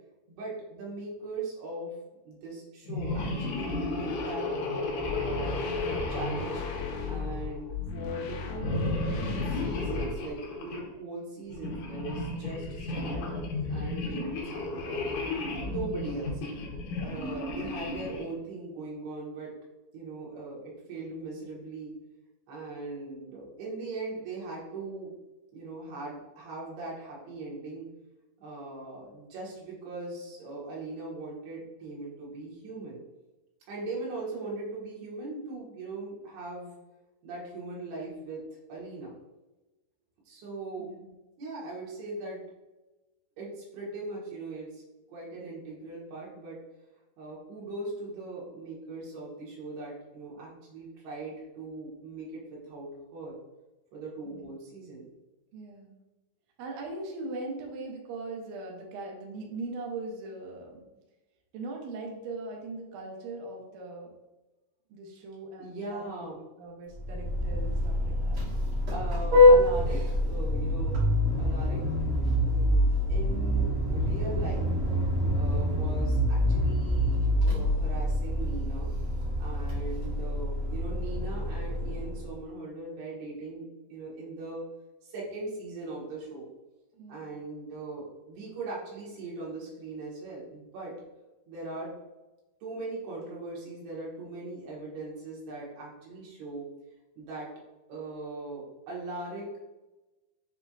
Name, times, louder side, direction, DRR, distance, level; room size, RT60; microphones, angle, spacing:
voice 1, 0.3-2.0 2.3-4.5 5.1-6.6 7.0-8.9 9.4-13.4 13.7-15.0 15.6-16.4 17.0-19.5 19.9-22.0 22.5-25.1 25.5-27.9 28.4-33.0 33.7-36.7 37.2-38.4 38.7-39.1 40.3-40.9 41.4-42.4 43.4-44.8 45.1-46.6 47.2-53.4 53.9-55.1 65.6-66.5 68.9-72.0 72.4-74.7 75.3-78.9 79.4-84.6 85.0-86.5 87.1-91.0 91.5-91.9 92.6-96.7 97.2-97.5 97.9-99.5, right 2 dB, 90° right, -5 dB, 3.6 m, -40 dB
sound 1, 2.9-7.7 8.6-10.9 11.5-18.3, left 2 dB, 70° left, 2.0 m, -33 dB
sound 2, 5.0-10.4, left 4 dB, 90° left, 2.8 m, -37 dB
voice 2, 40.8-41.1 54.2-54.5 55.5-55.9 56.6-60.8 61.5-64.1 64.9-66.3 66.6-68.4 87.0-87.3, right 3 dB, 70° right, 1 dB, 2.0 m, -40 dB
Vehicle horn car horn honking, 66.9-82.3, left 1 dB, 55° right, 1.2 m, -25 dB
7.7 x 2.9 x 2.4 m, 1.1 s
omnidirectional pair, 4.5 m